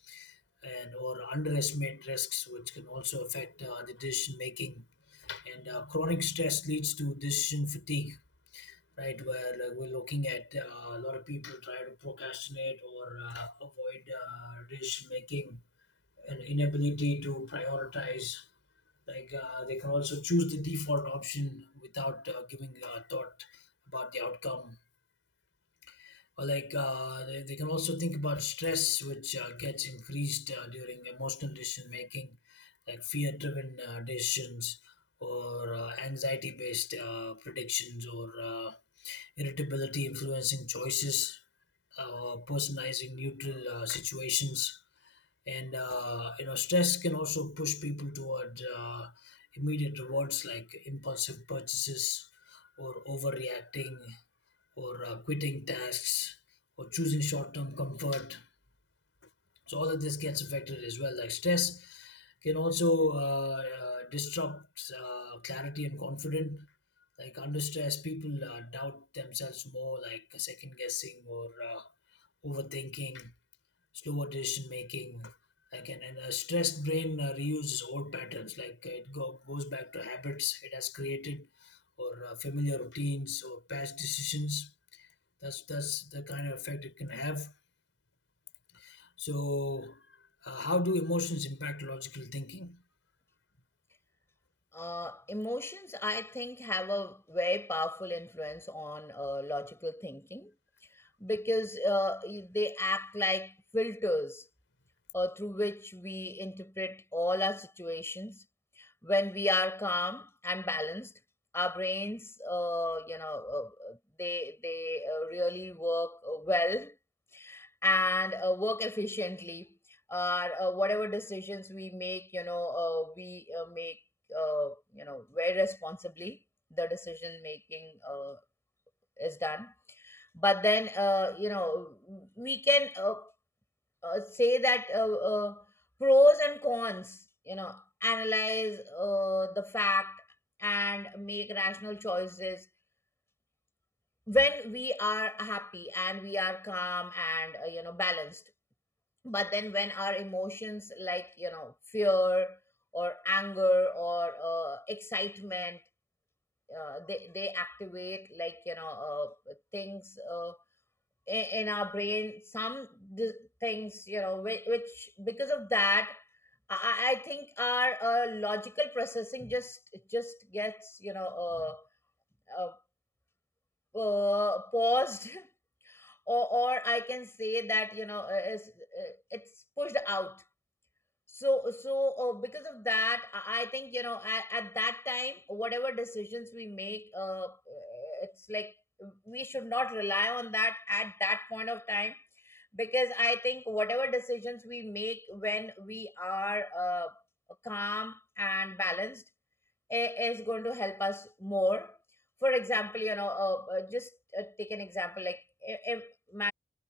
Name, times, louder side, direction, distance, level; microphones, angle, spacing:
voice 1, 0.6-4.9 5.1-8.2 8.5-15.6 16.2-18.5 19.1-23.6 23.9-24.8 25.9-34.9 35.2-41.4 41.9-45.1 45.5-54.2 54.8-56.4 56.8-58.5 59.7-66.7 67.2-71.9 72.4-73.3 74.0-75.3 75.7-85.1 85.4-87.5 88.7-90.1 90.4-92.8, left 3 dB, 80° left, 5.1 m, -35 dB
voice 2, 94.7-100.5 101.2-104.4 105.1-108.4 108.8-111.1 111.5-117.0 117.3-119.8 120.1-124.0 124.3-126.4 126.7-128.4 129.2-129.7 130.0-133.3 134.0-135.6 136.0-137.2 137.5-140.2 140.6-142.6 144.3-148.4 149.2-152.6 152.9-155.8 156.7-160.6 161.3-166.2 166.7-171.8 172.5-172.8 173.9-175.5 175.9-179.5 179.8-180.4 181.3-188.7 189.0-197.1 197.6-199.2 199.9-202.0 202.4-206.5, left 1 dB, 15° left, 5.6 m, -32 dB
head